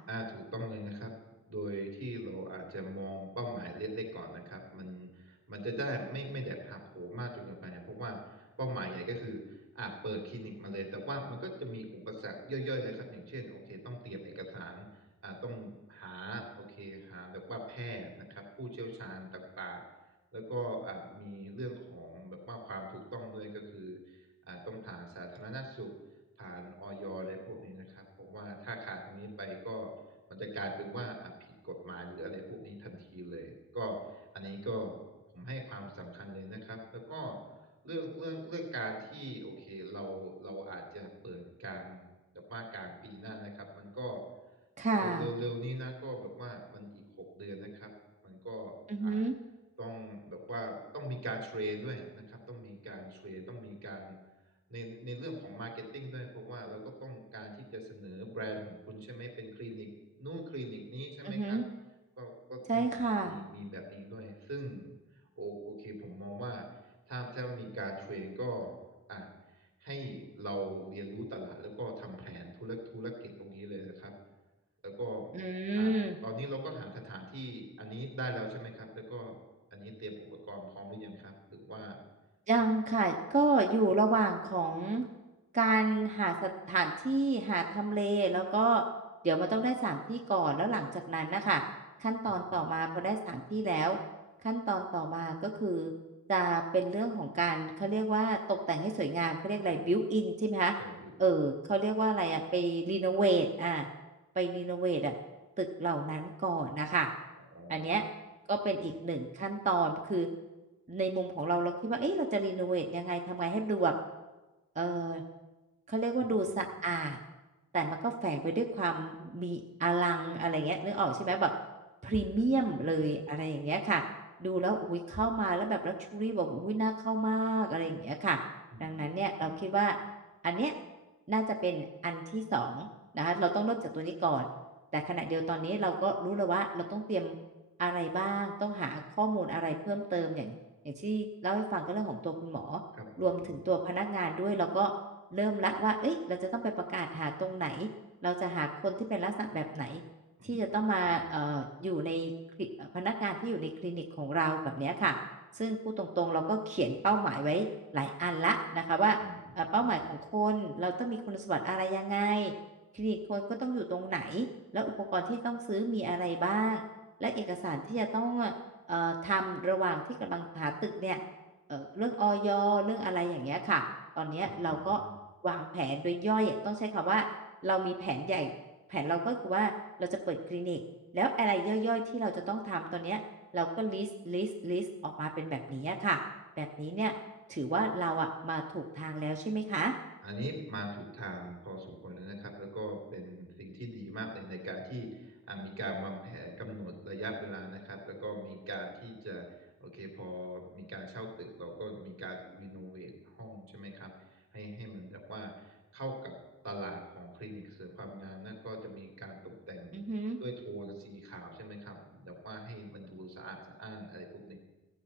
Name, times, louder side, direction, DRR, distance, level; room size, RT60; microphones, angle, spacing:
voice 1, 0.1-1.1 1.4-14.9 15.2-19.8 20.3-24.0 24.5-25.9 26.4-29.9 30.3-31.3 31.6-34.9 35.3-37.4 37.8-42.1 42.5-44.2 44.9-47.9 48.2-49.2 49.8-54.2 54.7-59.9 60.2-61.6 62.2-62.9 63.2-64.9 65.4-66.6 67.1-68.7 69.1-69.3 69.8-74.1 74.8-75.4 75.7-75.9 76.2-79.4 79.7-82.0 82.6-82.7 92.3-92.7 99.7-99.8 100.8-101.4 107.5-107.9 108.7-109.0 116.2-116.6 122.4-123.2 128.7-129.0 129.4-129.6 143.0-143.6 150.4-150.6 151.0-151.3 159.2-160.0 174.4-175.1 190.2-199.4 199.8-204.1 204.5-206.4 206.6-210.0 210.4-214.6, right 1 dB, 80° right, 0 dB, 3.3 m, -41 dB
voice 2, 44.8-45.3 48.9-49.3 61.2-61.6 62.7-63.4 75.3-76.2 82.5-85.0 85.5-88.8 89.2-91.6 92.0-94.0 94.4-95.9 96.3-100.7 101.2-103.9 104.4-105.1 105.6-107.1 107.7-108.0 108.5-110.3 110.9-113.9 114.8-115.2 115.9-117.2 117.7-121.5 122.0-124.0 124.4-128.4 128.8-130.0 130.4-130.7 131.3-132.9 133.1-134.5 134.9-137.3 137.8-140.5 140.8-142.8 143.2-144.9 145.3-147.9 148.2-150.0 150.5-152.3 152.8-155.1 155.5-157.7 157.9-159.2 159.6-162.5 162.9-164.5 164.7-166.8 167.2-168.5 168.9-171.2 171.7-173.8 174.2-175.0 175.4-177.2 177.6-178.5 178.9-179.7 180.0-180.8 181.1-183.2 183.5-186.2 186.6-187.1 187.5-189.9 209.9-210.4, right 3 dB, 35° right, 4 dB, 0.8 m, -31 dB
16.5 x 15.0 x 4.3 m, 1.1 s
head